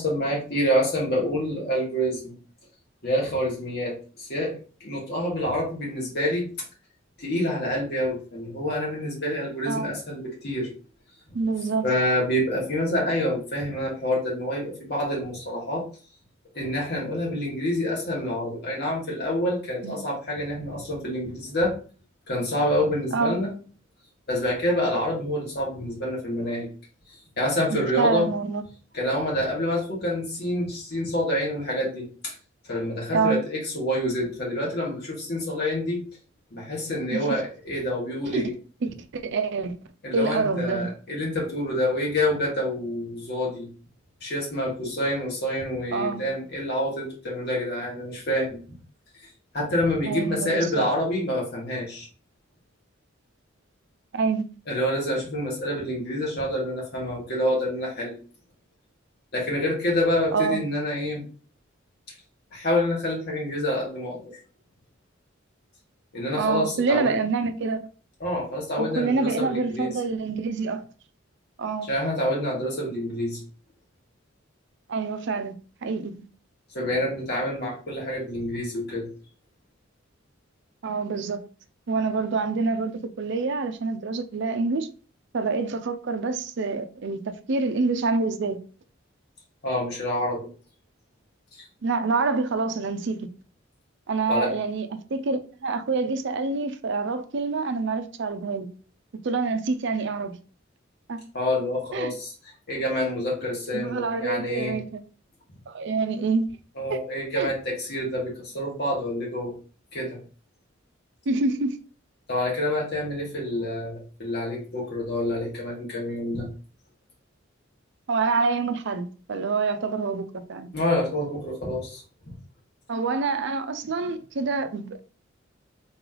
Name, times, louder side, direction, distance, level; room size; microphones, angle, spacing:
voice 1, 0.0-2.3 3.0-6.5 7.2-10.7 11.8-15.8 16.5-21.7 22.3-23.5 24.3-26.7 27.4-28.3 28.9-32.3 32.7-36.0 36.5-38.5 40.0-43.7 44.2-48.6 49.5-52.1 54.7-58.2 59.3-61.2 62.5-64.2 66.1-67.1 68.2-69.9 71.9-73.4 76.7-79.1 89.6-90.5 91.5-91.7 94.3-94.5 101.3-102.3 102.7-104.8 106.8-109.5 109.9-110.2 112.3-116.5 120.7-122.0 122.3-122.4, left 1 dB, 55° left, 2.1 m, -27 dB
voice 2, 11.3-11.8 19.8-20.0 23.1-23.4 27.7-28.6 33.1-33.4 37.1-37.2 38.3-38.4 38.8-39.8 40.1-40.9 45.9-46.2 50.1-50.8 54.1-54.5 60.3-60.6 66.4-67.9 68.8-70.8 71.6-71.9 74.9-75.6 75.8-76.3 80.8-81.4 81.9-84.9 85.3-88.6 91.8-93.3 94.1-98.7 99.2-100.4 101.1-101.2 101.9-102.2 103.7-105.0 105.7-106.5 106.9-107.0 107.3-107.5 111.3-111.8 118.1-120.7 122.9-125.0, right 4 dB, 65° right, 0.5 m, -26 dB
3.9 x 3.1 x 3.8 m
head